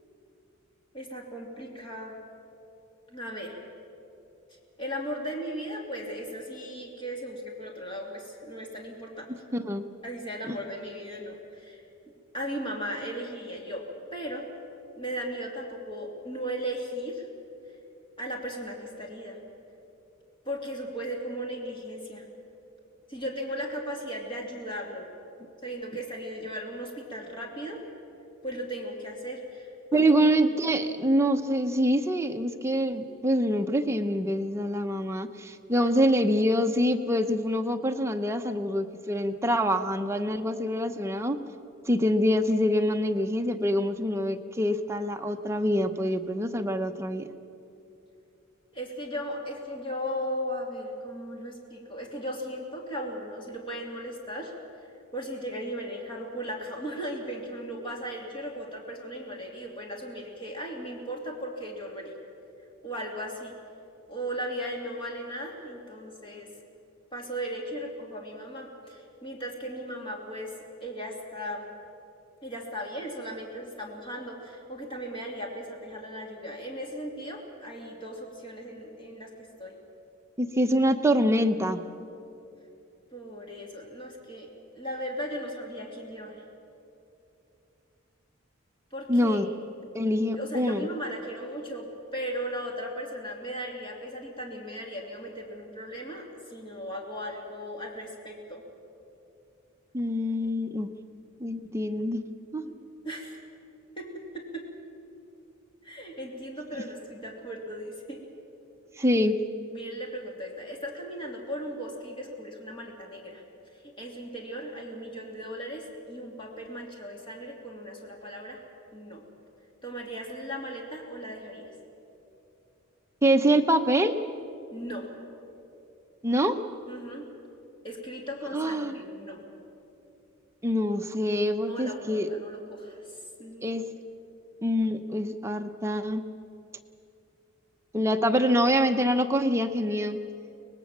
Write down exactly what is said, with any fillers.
Está complicado. A ver, el amor de mi vida, pues es así que se busque por otro lado, pues no es tan importante. Así sea el amor de mi vida, no. A mi mamá elegiría yo, pero me da miedo tampoco no elegir a la persona que está herida, porque eso puede ser como negligencia. Si yo tengo la capacidad de ayudarlo, sabiendo que está herido y llevarlo a un hospital rápido, pues lo tengo que hacer. Pero igualmente, no sé, sí, sí, es que pues uno prefiere mil veces a la mamá. Digamos, el herido, sí, pues si uno fue personal de la salud o que estuvieran trabajando en algo así relacionado, sí tendría, sí sería más negligencia, pero digamos, si uno ve que está la otra vida, pues yo prefiero salvar la otra vida. Es que yo, es que yo, a ver, ¿cómo lo explico? Es que yo siento que a uno si lo pueden molestar, por si llegan y ven el carro por la cámara y ven que uno pasa el chero con otra persona y no le herido, pueden asumir que, ay, me importa porque yo lo herí, o algo así, o la vida de él no vale nada, entonces paso derecho y recojo a mi mamá. Mientras que mi mamá, pues, ella está, ella está bien, solamente se está mojando, aunque también me daría pesar dejarla en la lluvia. En ese sentido, hay dos opciones en, en las que estoy. Es que es una tormenta. Por eso, no es que, la verdad yo no sabría quién llevar. No, Porque, elige o sea, yo a mi uno. mamá la quiero mucho, pero la otra persona me daría pesar y también me daría miedo meterme en un problema si no hago algo al respecto. Mm, no, entiendo. Ah, Entiendo, pero no estoy de acuerdo, dice. sí. Miren, le pregunto esta. Estás caminando por un bosque y descubres una maleta negra. En su interior hay un millón de dólares y un papel manchado de sangre con una sola palabra, no. ¿Tomarías la maleta o la dejarías? ¿Qué es el papel? No. ¿No? Ujú. Escrito con ¡Ah! sangre, no. No sé, No porque es la cojas, no que lo cojas. es, mm, es harta plata, pero no, obviamente no lo cogería, qué miedo.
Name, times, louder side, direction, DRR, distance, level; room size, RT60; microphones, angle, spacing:
voice 1, 0.9-2.1 3.1-3.5 4.8-9.3 10.0-11.8 12.3-13.8 14.1-14.5 15.0-17.2 18.2-19.4 20.5-22.2 23.1-25.1 25.6-27.8 28.4-30.0 30.5-30.9 48.7-54.5 55.1-62.1 62.8-63.5 64.1-66.5 67.1-70.5 70.8-71.6 72.4-79.3 79.6-79.7 83.1-84.5 84.7-86.4 88.9-89.4 90.3-91.9 92.1-96.2 96.5-98.6 102.6-102.7 103.0-103.4 104.0-104.1 104.3-104.6 105.8-108.2 109.7-113.4 114.0-118.6 118.9-119.2 119.8-121.7 124.7-125.0 126.9-127.2 127.8-129.4 131.7-133.8, equal, 25° left, 0 dB, 2.9 m, -37 dB
voice 2, 9.5-9.9 10.5-10.6 29.9-41.4 41.9-47.2 80.4-81.8 89.1-89.5 89.9-90.9 99.9-100.9 101.4-102.2 102.5-102.6 106.7-106.8 109.0-109.4 123.2-124.1 126.2-126.5 128.5-128.9 130.6-132.3 133.6-133.8 134.6-136.2 137.9-140.2, equal, 15° right, 6 dB, 0.8 m, -25 dB
24.5 x 19.5 x 7.3 m, 2.7 s
head